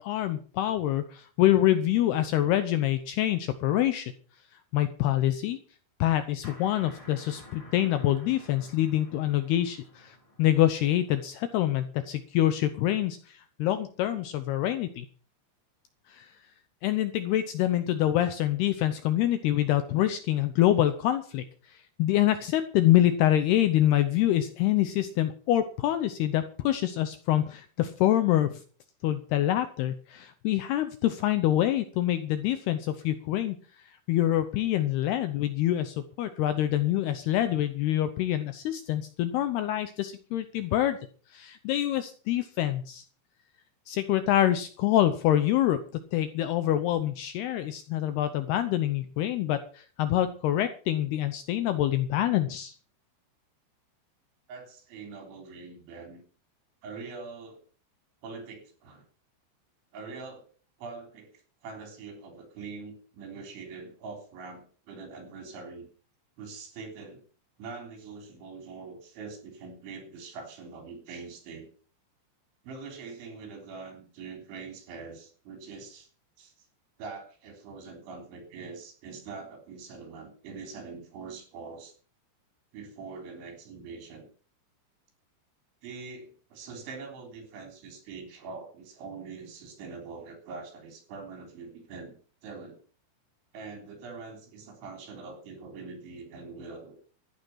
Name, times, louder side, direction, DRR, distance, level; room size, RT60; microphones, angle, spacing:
voice 1, 0.0-4.1 4.7-5.6 6.0-15.1 16.1-16.3 16.8-28.6 29.0-33.6 34.1-41.0 41.3-43.0 43.9-45.8 46.1-52.7, left 13 dB, 80° left, 10 dB, 2.4 m, -26 dB
sound 1, 6.4-11.8, equal, 5° left, 7.0 m, -52 dB
voice 2, 54.5-56.2 56.8-57.6 58.2-59.1 59.9-60.5 60.8-65.9 66.4-67.2 67.6-71.7 72.6-76.1 76.4-76.7 77.0-81.9 82.7-84.3 85.8-92.2 92.4-92.8 93.5-97.0, right 4 dB, 75° right, 4 dB, 5.9 m, -43 dB
14.0 x 9.9 x 5.7 m, 0.42 s
omnidirectional pair, 5.5 m